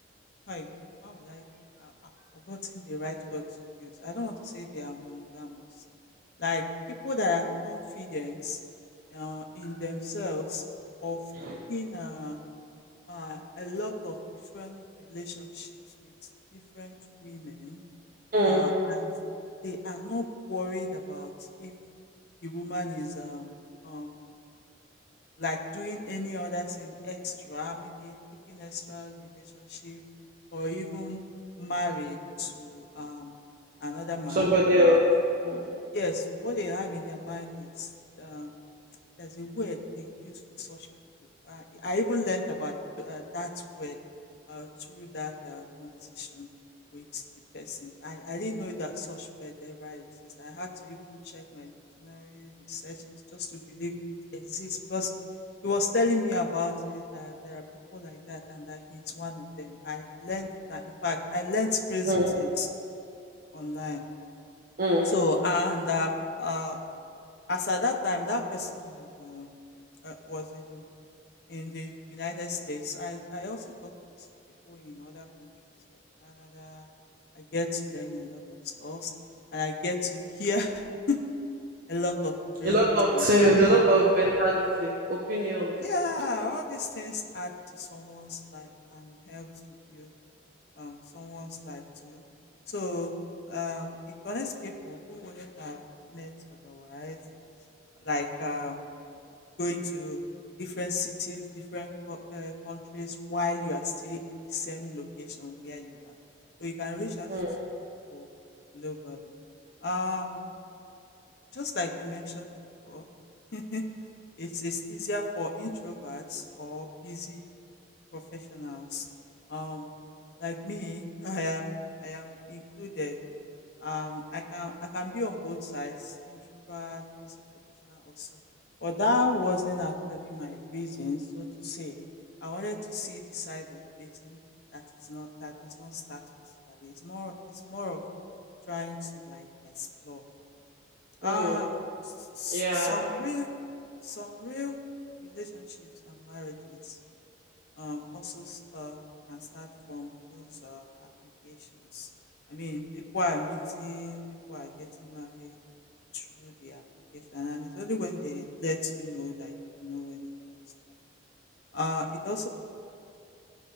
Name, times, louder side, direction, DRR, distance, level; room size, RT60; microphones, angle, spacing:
voice 1, 1.0-1.5 1.8-1.9 2.5-5.6 6.4-8.6 9.1-10.6 11.0-11.2 11.7-12.4 13.1-14.2 14.5-14.8 15.1-15.7 16.0-16.1 16.5-17.8 18.4-19.1 19.6-21.3 21.6-21.7 22.4-23.5 23.8-24.3 25.4-28.2 28.5-30.0 30.5-31.2 31.6-33.4 33.8-34.5 35.9-37.9 38.2-38.5 39.2-40.9 41.5-44.0 44.5-46.5 46.9-47.2 47.5-50.1 50.4-51.7 52.0-53.0 53.3-53.9 54.3-55.1 55.6-57.6 57.9-62.7 63.5-64.0 65.1-66.8 67.5-69.5 70.0-70.8 71.5-73.9 74.7-75.5 76.2-76.9 77.3-78.4 78.8-79.1 79.5-81.2 81.9-82.8 83.1-83.8 85.8-89.5 89.9-90.1 90.8-92.2 92.7-93.1 93.5-93.9 94.2-95.8 96.1-96.3 96.6-97.2 98.0-98.8 99.6-100.2 100.6-106.1 106.6-107.3 108.1-108.3 108.7-109.2 109.8-110.5 111.5-112.6 112.8-113.1 113.5-113.8 114.4-117.5 118.1-119.1 119.5-119.9 120.4-123.2 123.8-127.0 127.3-127.4 127.9-128.3 128.8-132.1 132.4-134.4 134.7-134.8 135.1-136.2 136.7-138.0 138.7-139.5 139.8-140.2 141.2-143.5 144.0-144.8 145.3-147.0 147.8-149.0 149.3-150.8 151.4-151.6 151.9-152.1 152.5-154.2 154.5-155.6 156.1-156.8 157.1-159.5 159.8-160.3 161.7-162.5, left 2 dB, 55° left, 3 dB, 0.8 m, -34 dB
voice 2, 18.3-18.7 34.3-35.0 35.4-35.7 62.1-62.3 64.8-65.1 82.6-85.7 107.3-107.6 141.2-141.6 142.5-143.0, right 1 dB, 50° right, -4 dB, 0.9 m, -23 dB
15.5 x 5.4 x 3.9 m, 2.5 s
head